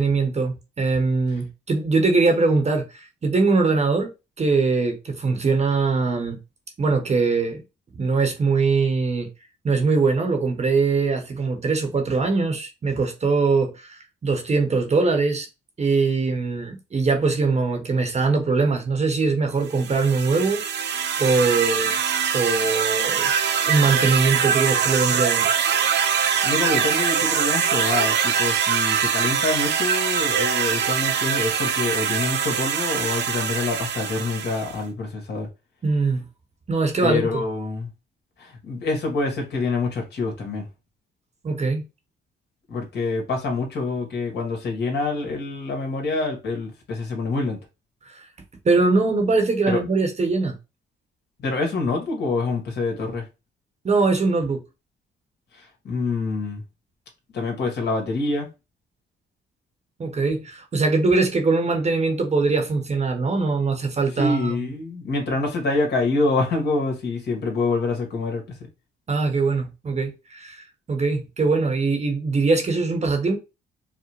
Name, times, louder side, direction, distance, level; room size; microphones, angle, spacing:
voice 1, 0.0-4.1 4.4-6.4 6.8-7.6 7.9-9.3 9.6-15.5 15.8-20.6 21.2-22.0 22.3-23.3 23.7-25.5 35.8-36.2 36.7-37.4 41.4-41.8 48.0-48.2 48.6-50.5 53.8-54.6 60.0-64.5 69.1-73.4, right 4 dB, 35° right, 0.9 m, -22 dB
sound 1, 19.7-34.8, right 8 dB, 60° right, 0.6 m, -23 dB
voice 2, 26.1-35.5 37.0-37.9 38.4-40.7 42.7-47.6 49.7-49.8 51.4-53.3 55.5-56.6 57.3-58.5 64.2-68.6, left 3 dB, 60° left, 1.6 m, -26 dB
4.9 x 2.0 x 3.1 m
cardioid pair, 90°, 20 cm